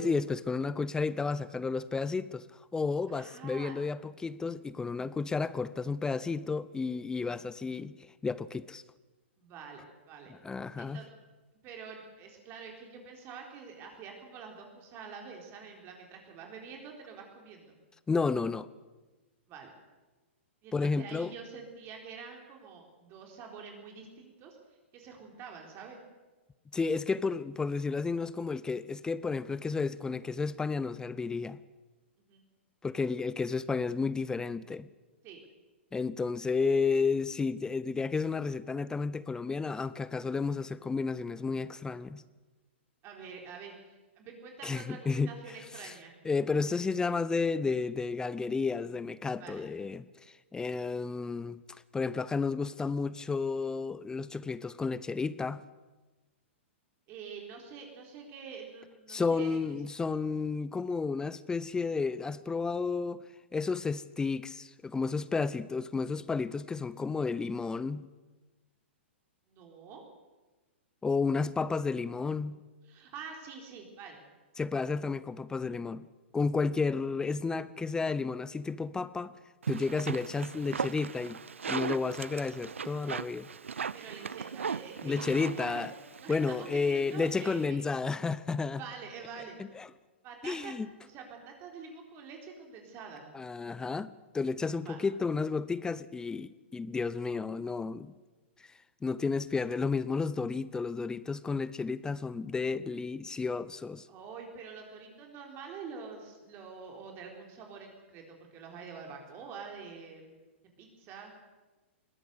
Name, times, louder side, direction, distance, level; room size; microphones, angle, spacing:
voice 1, 0.0-8.8 10.4-11.0 18.1-18.7 20.7-21.3 26.7-31.6 32.8-34.9 35.9-42.2 44.6-45.9 46.2-55.6 59.1-63.3 63.5-68.0 71.0-72.6 74.6-76.0 76.3-79.4 79.7-81.4 81.7-83.5 85.0-85.9 86.3-88.8 89.7-89.9 90.4-90.9 93.3-98.1 98.6-98.7 99.0-104.1, left 4 dB, 10° left, 0.6 m, -32 dB
voice 2, 3.1-3.8 9.4-10.3 10.8-11.1 11.6-17.8 19.5-19.7 20.6-24.6 24.9-26.0 32.3-32.4 35.2-35.4 43.0-46.1 49.4-49.6 57.1-59.6 69.5-70.0 72.8-74.2 79.9-80.2 83.9-85.8 86.2-87.9 88.7-89.6 90.2-90.7 91.0-93.3 94.8-95.0 104.1-110.3 110.8-111.3, right 5 dB, 35° right, 4.0 m, -46 dB
sound 1, 79.6-87.6, right 6 dB, 85° right, 0.6 m, -38 dB
21.0 x 17.5 x 8.1 m
hypercardioid pair, 115°, 7 cm